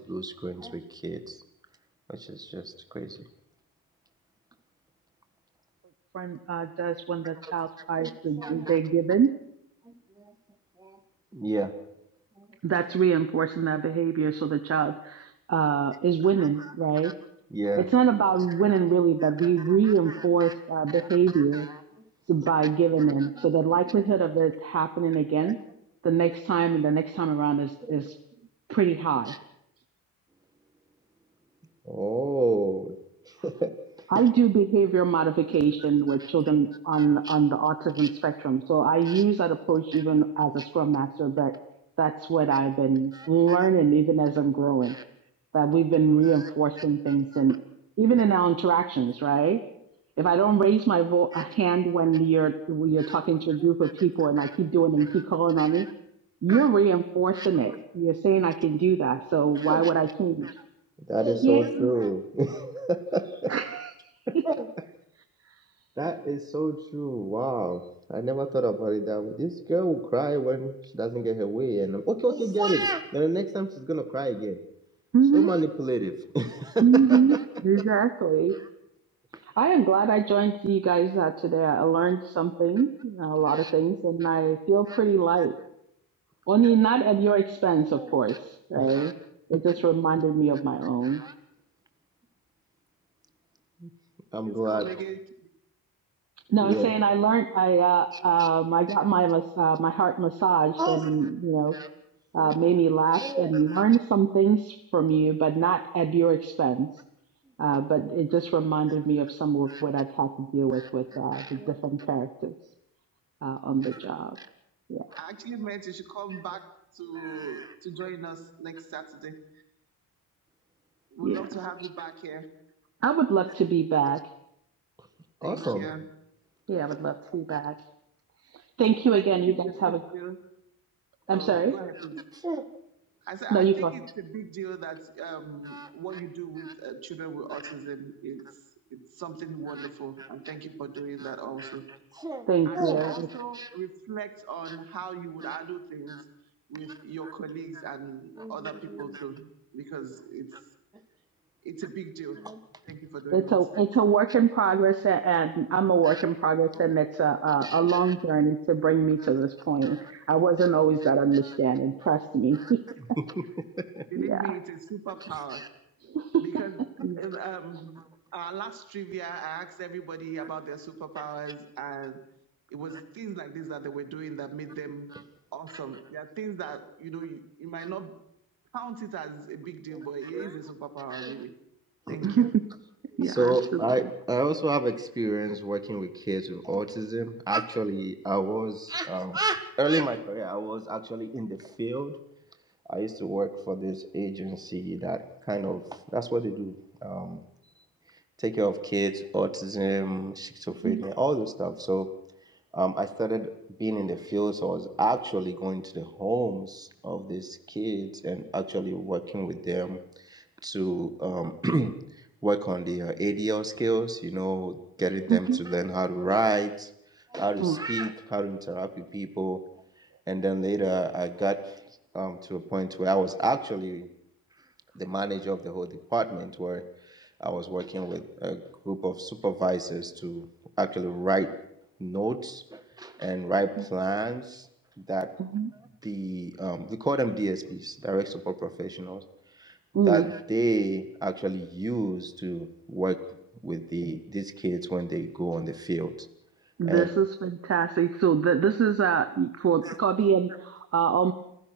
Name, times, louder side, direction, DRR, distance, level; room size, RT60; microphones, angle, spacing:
voice 1, 0.0-1.4 2.1-3.2 7.8-8.1 8.4-8.8 9.8-10.3 10.8-11.0 11.3-11.7 12.4-12.5 16.4-16.7 17.0-17.1 17.5-17.8 18.6-18.8 19.2-19.5 19.8-20.5 20.9-21.0 21.3-21.8 23.2-23.5 25.4-25.5 27.9-28.0 29.3-29.4 31.8-33.0 33.2-33.7 34.0-34.3 36.1-36.4 36.9-37.4 37.9-38.1 39.0-39.2 39.9-40.0 43.1-43.7 44.8-45.0 46.2-46.5 47.1-47.4 51.3-51.5 53.0-53.2 53.8-53.9 54.4-54.5 55.0-55.2 55.6-55.9 56.5-56.7 57.3-57.8 59.5-59.9 60.4-60.5 61.1-63.5 64.3-64.7 66.0-67.8 68.1-74.6 75.3-77.4 78.5-78.7 83.5-83.7 84.2-84.3 84.9-85.0 85.4-85.5 87.7-88.4 88.8-89.1 91.0-91.3 93.8-93.9 94.3-94.9 96.6-96.8 98.4-98.5 100.8-101.3 101.7-101.9 102.4-102.5 103.1-103.8 109.7-109.8 110.7-110.9 111.3-111.8 113.8-114.0 114.4-114.5 116.3-116.4 117.2-117.7 125.4-125.9 127.5-127.6 131.9-132.1 132.4-132.7 135.6-135.9 136.6-136.7 137.5-137.7 139.7-139.9 141.2-141.3 141.6-141.8 142.2-142.5 142.7-143.2 143.5-143.7 144.7-144.8 145.4-145.6 146.1-146.2 147.2-147.3 148.4-149.2 152.4-152.6 156.0-156.2 156.7-156.9 157.6-158.1 159.2-159.3 159.8-160.1 160.6-160.7 161.0-161.6 162.5-162.7 163.2-164.0 165.3-165.7 170.4-170.5 177.8-177.9 180.3-180.5 181.1-181.3 182.1-182.5 183.1-192.2 192.9-196.8 197.0-197.4 198.4-202.1 202.7-203.5 203.8-216.9 217.2-219.6 220.0-221.8 222.1-224.1 224.9-228.6 228.8-230.5 230.8-231.5 232.0-234.7 235.0-235.3 236.0-239.2 239.5-239.8 240.1-243.2 243.6-246.1 246.8-247.1 249.8-250.0, right 2 dB, 10° right, 9 dB, 1.6 m, -30 dB
voice 2, 6.1-9.3 12.6-17.1 17.8-21.7 22.3-25.6 26.0-28.2 28.7-29.3 34.1-41.5 42.0-45.0 45.5-47.6 48.0-49.6 50.2-55.9 56.4-60.5 61.4-61.9 63.5-63.9 75.1-75.5 76.8-77.4 77.6-78.6 79.6-85.5 86.5-89.1 89.5-91.2 96.5-101.7 102.3-106.9 107.6-112.5 113.4-114.4 114.9-115.0 121.2-121.5 123.0-124.2 126.7-127.7 128.8-130.0 131.3-131.7 133.5-133.9 142.5-143.3 153.3-162.8 164.2-164.5 166.1-166.4 167.0-167.2 182.2-182.5 183.2-183.8 200.8-201.0 215.3-215.6 217.6-217.8 235.4-235.7 239.9-240.2 246.8-251.3, right 8 dB, 40° right, 11 dB, 0.9 m, -23 dB
voice 3, 94.4-95.2 115.2-116.6 116.9-119.3 121.2-122.5 125.4-126.0 129.1-130.4 131.3-132.2 133.2-138.4 138.9-141.8 142.6-146.2 146.7-150.5 151.6-152.4 152.8-153.6 164.1-165.6 166.4-166.8 167.2-168.0 168.3-172.2 172.7-175.1 175.5-178.1 178.7-181.5 182.1-182.5, right 8 dB, 75° right, 9 dB, 2.2 m, -38 dB
28.5 x 16.0 x 6.2 m, 0.76 s
cardioid pair, 120°, 37 cm